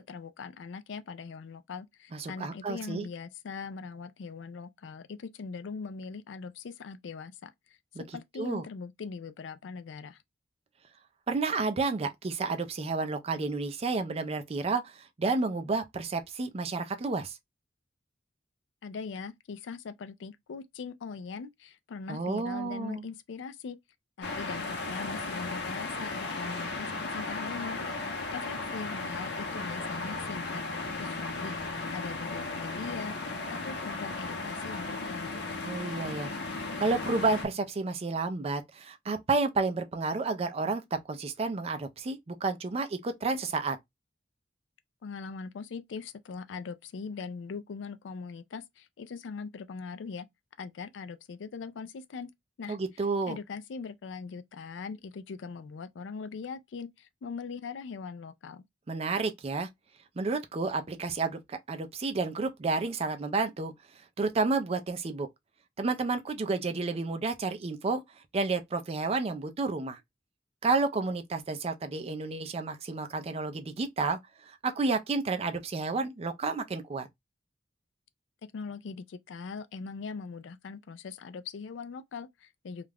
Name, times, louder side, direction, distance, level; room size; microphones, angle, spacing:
voice 1, 0.0-7.8 8.1-10.2 18.8-23.8 24.2-27.8 28.3-30.6 31.0-31.6 31.9-33.2 33.5-35.7 45.0-50.3 50.6-52.3 52.6-52.8 53.3-58.6 78.5-82.8, left 5 dB, 80° left, 0.4 m, -41 dB
voice 2, 2.1-3.1 8.0-8.1 8.4-8.6 11.3-17.4 22.1-23.0 35.6-43.8 52.7-53.4 58.9-59.7 60.2-65.3 65.8-70.0 70.6-74.2 74.5-77.1, right 3 dB, 35° right, 0.4 m, -31 dB
sound 1, 24.2-37.5, left 3 dB, 60° left, 0.8 m, -35 dB
2.4 x 2.1 x 3.3 m
head